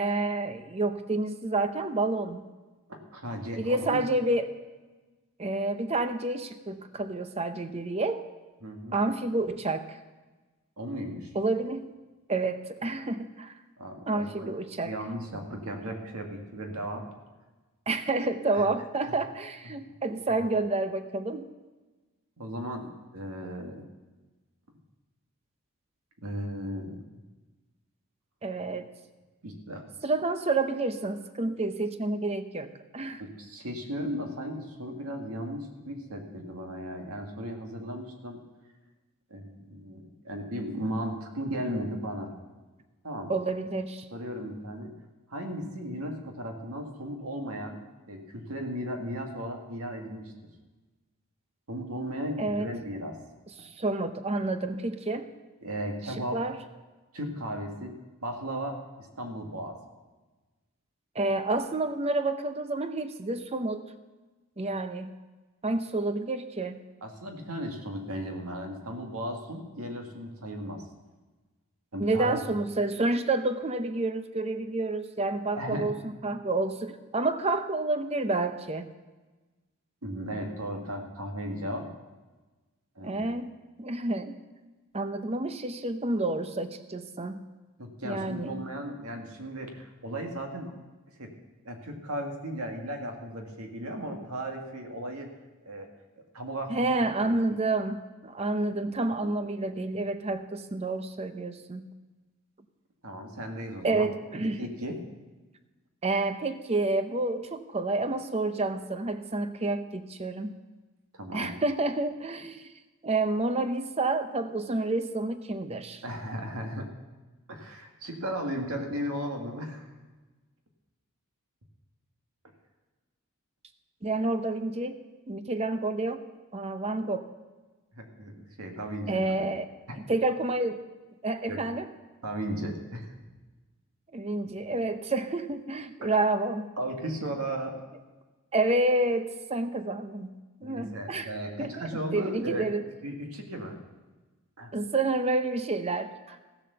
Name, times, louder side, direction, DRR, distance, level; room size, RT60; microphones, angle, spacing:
voice 1, 0.0-2.5 3.6-4.5 5.4-8.2 8.9-10.0 11.3-11.8 12.3-13.5 14.1-14.9 17.9-21.5 28.4-28.9 30.0-32.7 32.9-33.2 43.3-44.1 52.4-52.7 53.6-55.3 56.3-56.6 61.1-63.8 64.6-65.2 65.6-66.8 72.0-78.8 83.0-83.5 83.8-84.4 84.9-87.4 88.0-88.6 96.7-101.9 103.8-104.6 106.0-110.6 111.3-112.7 113.0-116.0 124.0-124.9 125.3-126.2 126.5-127.2 129.1-129.7 130.1-130.8 131.2-131.9 134.1-136.7 138.5-141.3 141.6-142.9 144.7-146.4, right 2 dB, 30° right, 9 dB, 0.6 m, -29 dB
voice 2, 2.9-4.0 8.6-9.0 10.8-11.3 13.8-14.5 14.8-17.1 18.5-18.6 20.3-20.5 22.4-23.8 26.2-27.0 29.4-29.8 33.2-38.4 39.3-42.3 43.0-43.3 44.1-44.9 45.3-47.8 48.1-50.3 51.7-53.2 53.6-53.7 55.6-56.5 57.1-57.9 58.2-58.8 59.2-59.8 67.0-70.9 71.9-72.4 75.5-75.9 80.0-81.9 83.0-83.3 87.8-90.7 91.2-91.3 91.6-95.3 95.6-95.9 96.3-97.3 103.0-104.1 104.6-105.1 111.1-111.6 116.0-116.9 117.5-119.9 128.0-129.5 129.9-130.0 131.5-131.6 132.2-133.1 136.8-137.8 140.6-142.7 143.0-143.8 144.6-144.7, equal, 75° right, 3 dB, 1.9 m, -36 dB
15.0 x 7.5 x 6.9 m, 1.2 s
head